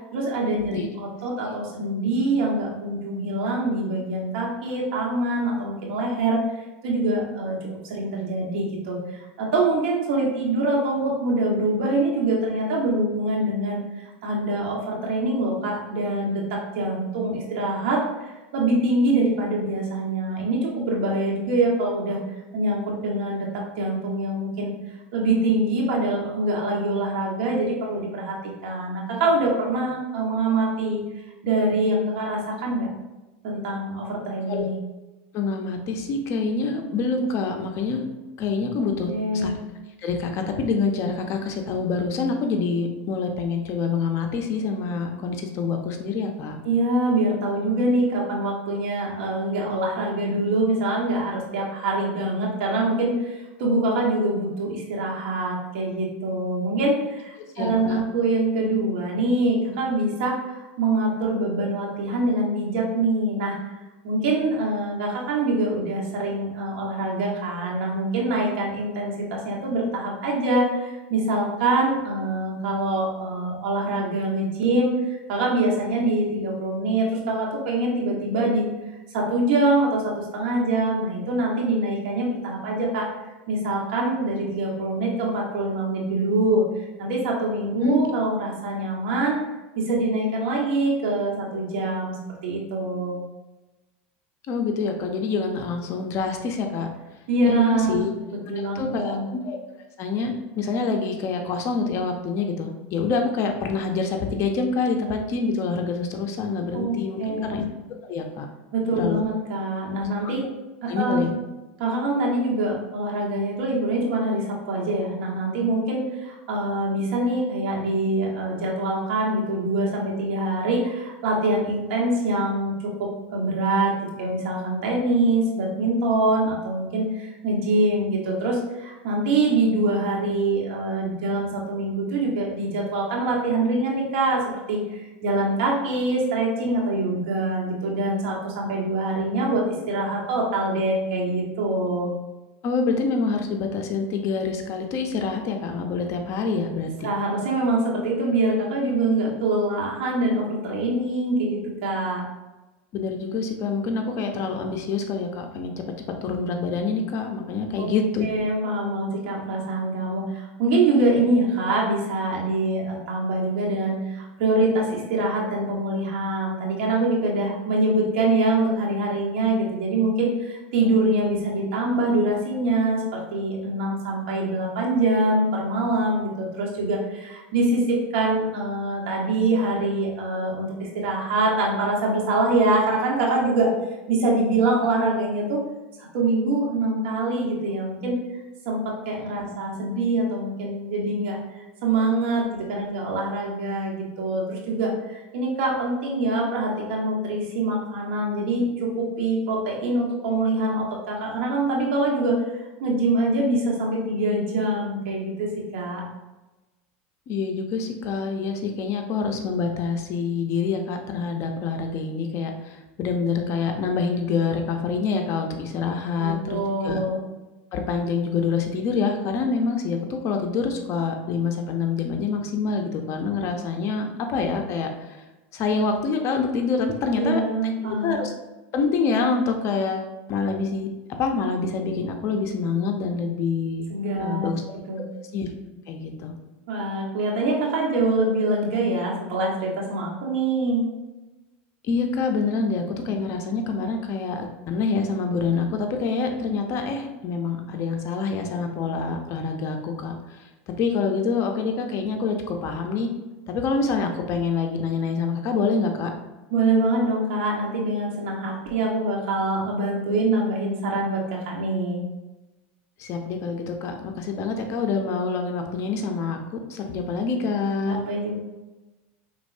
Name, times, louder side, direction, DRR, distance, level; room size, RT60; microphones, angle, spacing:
voice 1, 0.0-6.4 6.8-7.6 7.8-13.8 14.2-22.2 22.5-24.7 25.1-28.3 28.6-31.0 31.4-32.9 33.4-34.7 39.1-39.6 46.6-63.5 64.0-74.9 75.3-78.7 79.1-83.1 83.5-86.6 87.0-89.4 89.7-92.2 92.4-93.2 97.3-98.0 98.3-99.3 106.7-107.7 108.7-110.4 110.8-111.2 111.8-123.9 124.2-134.8 135.2-142.1 147.0-152.2 157.8-157.9 158.2-183.7 184.1-185.6 186.1-188.2 188.6-191.4 191.8-205.5 205.7-206.0 216.2-217.2 227.2-228.2 233.9-234.5 234.9-235.0 236.7-240.9 256.5-262.0 267.9-268.3, right 2 dB, 70° right, -2 dB, 1.4 m, -24 dB
voice 2, 35.3-38.0 38.4-39.5 40.0-46.6 57.6-58.0 87.8-88.0 94.5-96.9 97.5-98.1 98.7-99.6 100.0-107.6 108.0-108.5 108.9-109.2 110.2-110.3 110.9-111.3 142.6-146.9 152.9-155.8 156.2-158.3 207.3-217.0 217.7-220.0 220.2-224.9 225.5-227.4 228.0-228.3 228.7-230.9 231.2-233.9 234.2-234.6 235.3-235.5 235.9-236.3 241.8-250.1 250.8-253.1 253.5-256.1 263.0-268.0, left 4 dB, 45° left, 4 dB, 0.7 m, -26 dB
5.0 x 3.6 x 2.7 m, 1.1 s
supercardioid pair, 120°, 6 cm